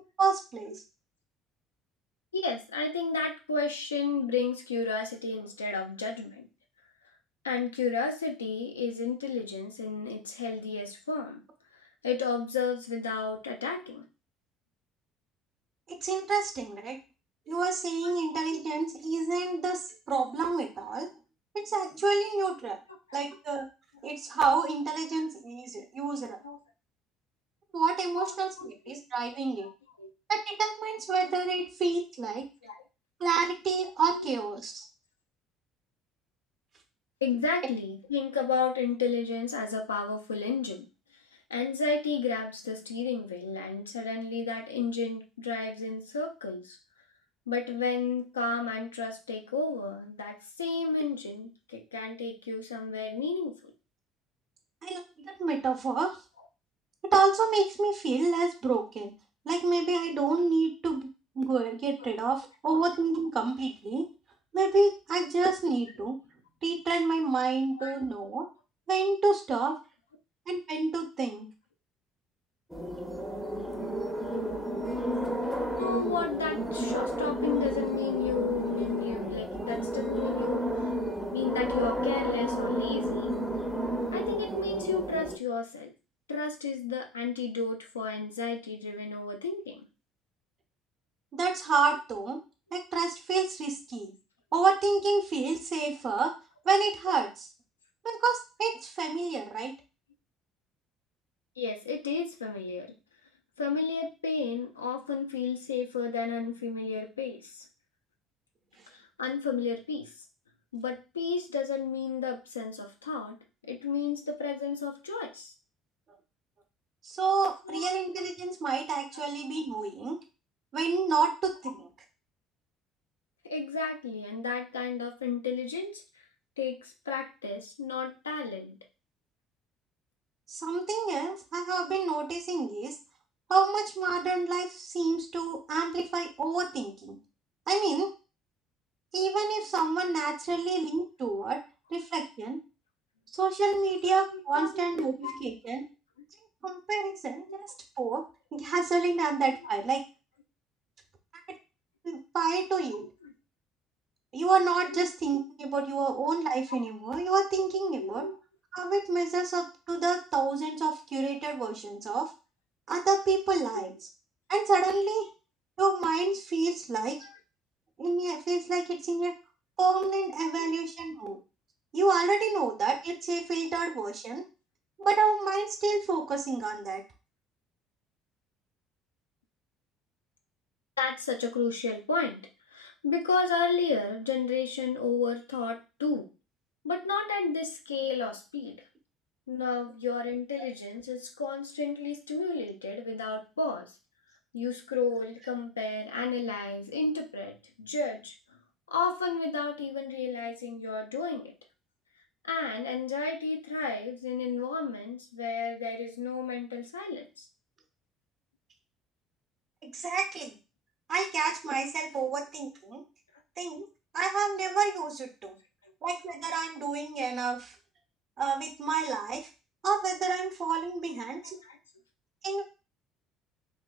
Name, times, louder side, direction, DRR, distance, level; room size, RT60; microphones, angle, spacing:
voice 1, 0.2-0.7 15.9-17.0 17.5-19.8 20.1-21.1 21.5-22.8 23.1-23.7 24.0-26.4 27.7-28.5 28.9-29.7 30.3-32.5 33.2-34.8 54.8-56.2 57.1-59.1 59.5-61.0 61.4-64.1 64.5-66.2 66.6-68.5 68.9-69.7 70.5-71.5 91.3-92.4 92.7-94.1 94.5-96.3 96.6-97.5 98.0-99.7 117.0-120.2 120.7-121.8 130.5-132.9 133.5-137.2 137.7-138.1 139.1-141.6 141.9-142.6 143.3-145.8 146.6-147.7 148.0-148.2 148.5-150.0 152.0-153.0 154.3-158.2 158.7-162.3 162.9-163.9 164.5-165.3 165.8-167.3 168.0-169.3 169.8-171.4 171.9-174.4 175.0-177.0 209.8-210.5 211.1-213.0 213.6-213.9 214.1-215.6 216.0-217.7 218.4-219.5 219.8-221.6 222.4-222.6, right 4 dB, 50° right, 4 dB, 0.7 m, -29 dB
voice 2, 2.3-6.5 7.4-11.4 12.0-14.0 18.0-18.1 23.1-23.2 26.4-26.6 28.2-28.3 28.6-28.7 29.6-29.7 30.0-30.1 31.6-31.7 32.6-32.8 34.1-34.3 37.2-40.9 41.5-46.8 47.5-53.7 62.0-62.1 67.8-68.0 75.7-80.9 81.3-83.3 84.1-85.9 86.3-89.8 101.6-102.9 103.6-107.6 108.9-110.1 110.7-113.4 113.6-115.5 117.6-117.9 123.4-126.0 126.6-128.8 143.9-144.0 144.3-144.7 145.2-145.4 147.5-147.6 153.2-153.3 154.9-155.0 157.7-158.3 163.7-163.8 167.2-167.3 170.6-170.7 172.4-172.6 181.0-186.3 186.8-188.8 189.5-193.9 194.5-198.3 198.9-201.5 202.4-207.4 215.8-215.9 221.6-221.8, left 5 dB, 90° left, 4 dB, 0.3 m, -32 dB
sound 1, 72.7-85.4, right 1 dB, 5° right, 0.5 m, -32 dB
3.1 x 2.8 x 2.2 m, 0.30 s
hypercardioid pair, 55°, 0 cm